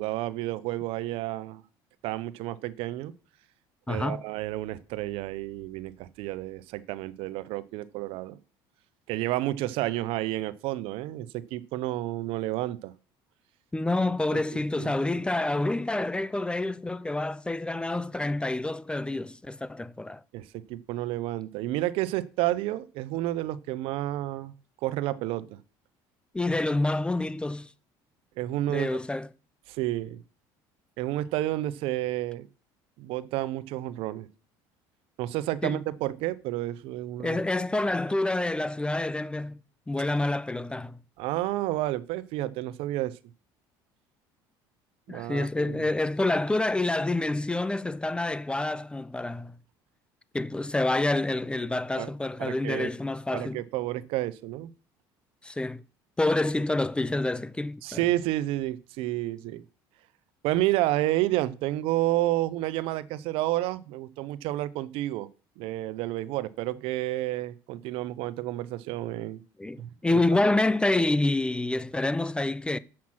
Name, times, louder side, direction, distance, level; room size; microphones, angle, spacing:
voice 1, 0.0-1.6 2.0-3.1 3.9-8.4 9.1-12.9 14.3-14.4 14.8-14.9 20.3-24.5 24.8-25.6 28.4-29.0 29.7-30.2 31.0-32.5 33.0-34.3 35.2-37.4 41.2-43.2 45.1-45.9 52.0-52.1 52.4-52.9 53.3-54.7 57.8-59.6 60.4-65.3 65.6-69.4 69.8-70.2, right 16 dB, 70° right, 0.6 m, -30 dB
voice 2, 3.9-4.2 13.7-20.2 26.3-27.7 28.7-29.3 35.6-35.8 37.2-39.6 39.9-41.0 45.1-49.6 50.3-53.6 55.4-55.8 56.2-58.0 69.6-72.8, left 2 dB, 10° left, 0.4 m, -27 dB
7.3 x 5.9 x 6.0 m
supercardioid pair, 100°, 10 cm